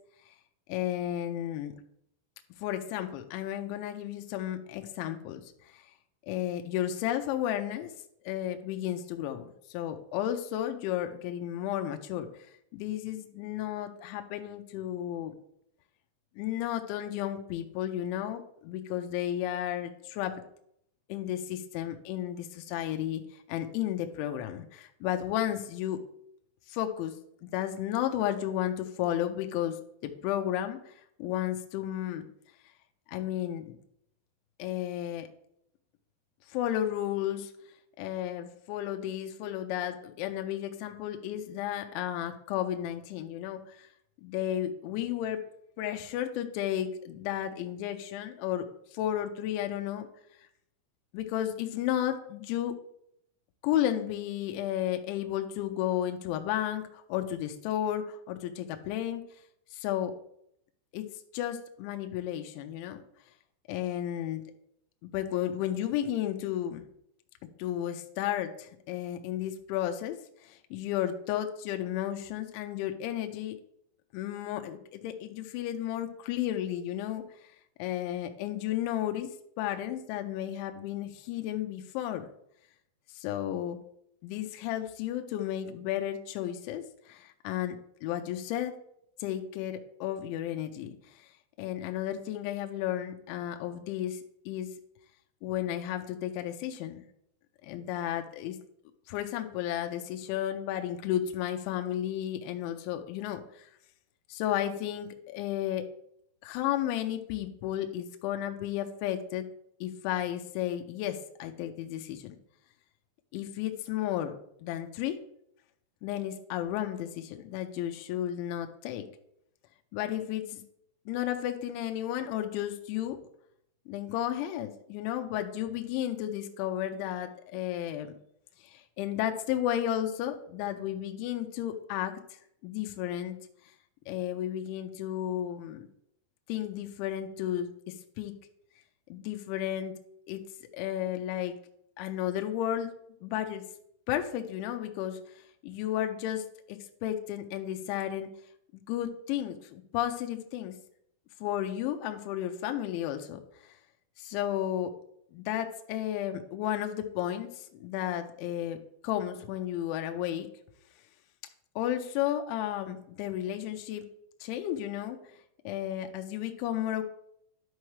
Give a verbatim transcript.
And for example, I'm gonna give you some examples. Uh, your self-awareness uh, begins to grow. So also you're getting more mature. This is not happening to not on young people, you know, because they are trapped in the system, in the society, and in the program. But once you focus, that's not what you want to follow because the program wants to, mm, I mean, uh, follow rules, uh, follow this, follow that. And a big example is the uh, COVID nineteen. You know, they we were pressured to take that injection or four or three, I don't know, because if not, you couldn't be uh, able to go into a bank or to the store or to take a plane. So it's just manipulation, you know. And but when when you begin to to start uh, in this process, your thoughts, your emotions, and your energy more, the- you feel it more clearly, you know, uh, and you notice patterns that may have been hidden before. So this helps you to make better choices and what you said, take care of your energy. And another thing I have learned uh, of this is when I have to take a decision. And that is, for example, a decision that includes my family and also, you know, so I think uh, how many people is gonna be affected if I say yes, I take this decision. If it's more than three, then it's a wrong decision that you should not take. But if it's not affecting anyone or just you, then go ahead, you know. But you begin to discover that, uh, and that's the way also that we begin to act different. Uh, we begin to um, think different, to speak different. It's uh, like another world, but it's perfect, you know, because you are just expecting and deciding good things, positive things for you and for your family also. So that's um, one of the points that uh, comes when you are awake. Also, um, the relationship change, you know, uh, as you become more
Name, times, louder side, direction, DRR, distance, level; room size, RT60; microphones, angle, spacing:
voice 1, 0.7-1.7 2.6-5.8 6.3-7.9 8.3-12.3 12.7-15.3 16.4-20.4 21.1-23.2 23.5-26.0 26.7-30.9 31.2-32.3 33.1-33.8 34.6-35.3 36.5-37.5 38.0-43.9 44.2-45.5 45.8-50.1 51.1-52.8 53.6-59.2 59.7-60.1 60.9-63.0 63.7-64.4 65.1-66.8 67.6-73.6 74.1-77.5 77.8-79.3 79.6-82.3 83.1-83.8 84.2-88.7 89.2-91.2 91.6-94.7 95.4-97.1 97.6-98.6 99.1-103.7 104.3-105.9 106.4-109.5 109.8-112.4 113.3-115.2 116.0-119.1 119.9-120.6 121.1-123.2 123.9-128.1 128.6-132.2 132.6-133.4 134.1-135.9 136.5-138.4 139.1-140.0 140.3-140.4 140.7-141.6 142.0-142.9 143.2-143.7 144.1-148.3 148.7-150.8 151.4-153.7 154.2-155.0 155.3-158.8 159.0-160.5 161.8-164.1 164.4-165.2 165.6-167.0, left 11 dB, 80° left, 5 dB, 3.0 m, -33 dB
11.0 x 5.9 x 3.2 m, 0.72 s
omnidirectional pair, 5.5 m